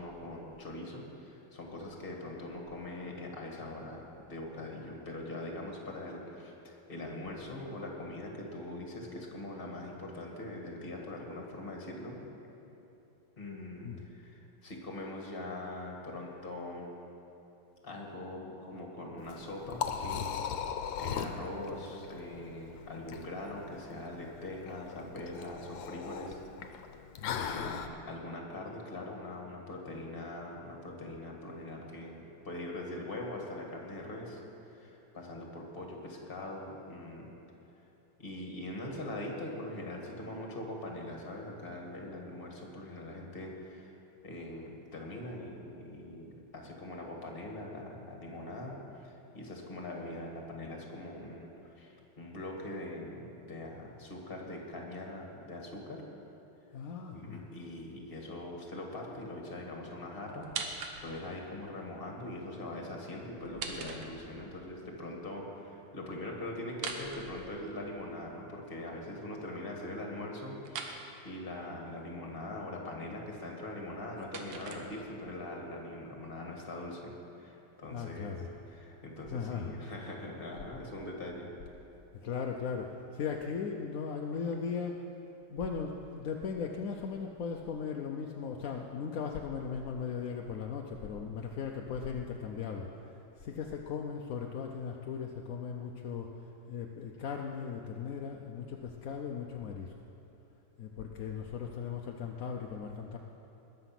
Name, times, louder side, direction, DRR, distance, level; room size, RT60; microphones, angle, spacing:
voice 1, 0.0-12.2 13.4-16.9 17.8-20.2 20.9-26.4 27.3-34.4 34.7-37.3 38.2-44.0 44.2-56.0 57.1-60.5 61.0-70.9 71.2-77.1 77.4-78.3 78.7-81.5, left 1 dB, 30° left, 0 dB, 1.9 m, -42 dB
Liquid, 19.2-27.9, left 7 dB, 85° left, 1.5 m, -38 dB
voice 2, 27.2-27.8 56.7-57.4 77.9-78.5 79.2-79.8 80.6-80.7 82.2-85.0 85.5-96.3 96.7-99.9 100.8-103.2, left 6 dB, 65° left, 2 dB, 0.9 m, -38 dB
sound 1, 60.4-61.4 63.3-64.6 66.7-68.0 70.6-71.0 73.7-75.3, right 5 dB, 90° right, 1.8 m, -42 dB
21.0 x 7.0 x 5.9 m, 3.0 s
omnidirectional pair, 2.1 m